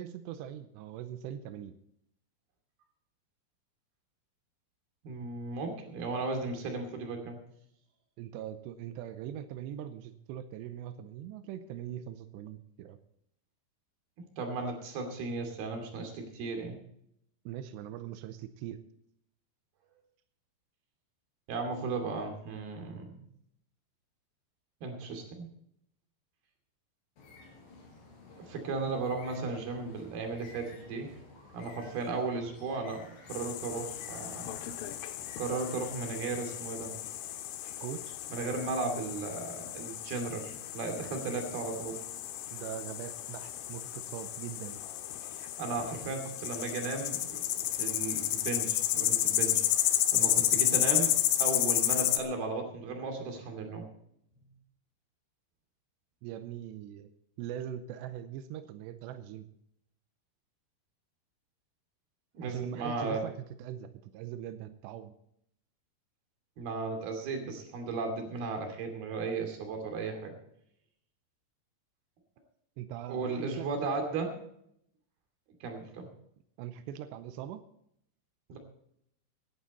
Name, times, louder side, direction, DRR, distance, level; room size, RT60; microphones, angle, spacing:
voice 1, 0.0-1.8 8.2-13.0 17.5-18.8 37.8-38.2 42.5-44.8 56.2-57.1 57.4-59.5 62.4-65.1 72.8-73.7 76.6-77.6, right 10 dB, 85° right, 10 dB, 2.6 m, -41 dB
voice 2, 5.0-7.4 14.4-16.8 21.5-23.1 24.8-25.5 28.4-31.1 31.5-34.6 35.4-36.9 38.3-42.0 45.3-51.1 51.4-53.8 62.3-63.2 66.6-70.3 73.1-74.4 75.6-76.1 78.5-78.6, right 3 dB, 55° right, 4 dB, 4.1 m, -35 dB
Bird, 27.2-36.3, left 3 dB, 65° left, 6.0 m, -54 dB
sound 1, 33.3-52.2, left 13 dB, 85° left, 3.5 m, -32 dB
17.5 x 11.5 x 4.2 m, 0.73 s
omnidirectional pair, 5.7 m